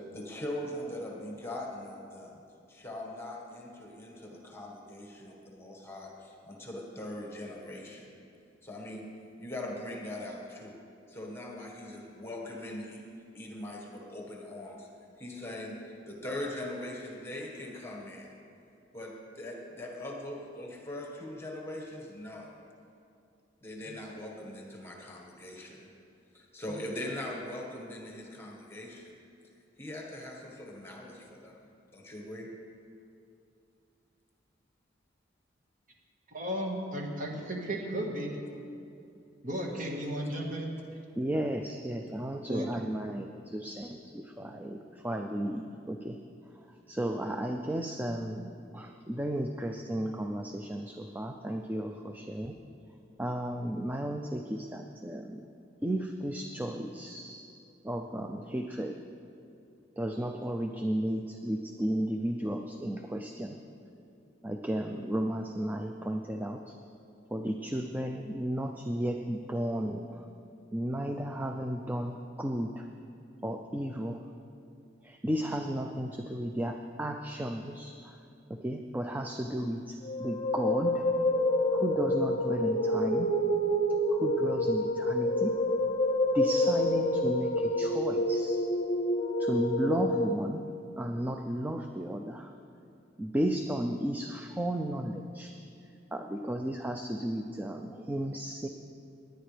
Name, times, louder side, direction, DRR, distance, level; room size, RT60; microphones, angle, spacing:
voice 1, 0.1-2.4 2.7-8.1 8.6-9.0 9.4-10.8 11.1-13.0 13.3-14.9 15.2-15.8 16.1-18.3 18.9-22.5 23.6-25.9 26.3-29.2 29.8-32.5, left 1 dB, 15° left, -1 dB, 1.5 m, -41 dB
voice 2, 36.3-38.4 39.4-40.8 42.5-42.7, equal, 45° right, 0 dB, 1.6 m, -34 dB
voice 3, 41.2-46.2 46.9-52.5 53.2-55.4 55.8-57.4 57.8-59.0 60.0-63.6 64.4-66.7 67.3-70.3 70.7-72.9 73.4-74.3 75.0-78.2 78.5-81.1 81.7-83.3 84.1-85.6 86.3-88.6 89.4-90.7 91.0-92.5 93.2-95.5 96.1-98.7, right 1 dB, 10° right, 4 dB, 0.4 m, -34 dB
sound 1, 80.0-90.3, left 1 dB, 30° left, 0.7 m, -28 dB
19.0 x 10.5 x 3.4 m, 2.5 s
head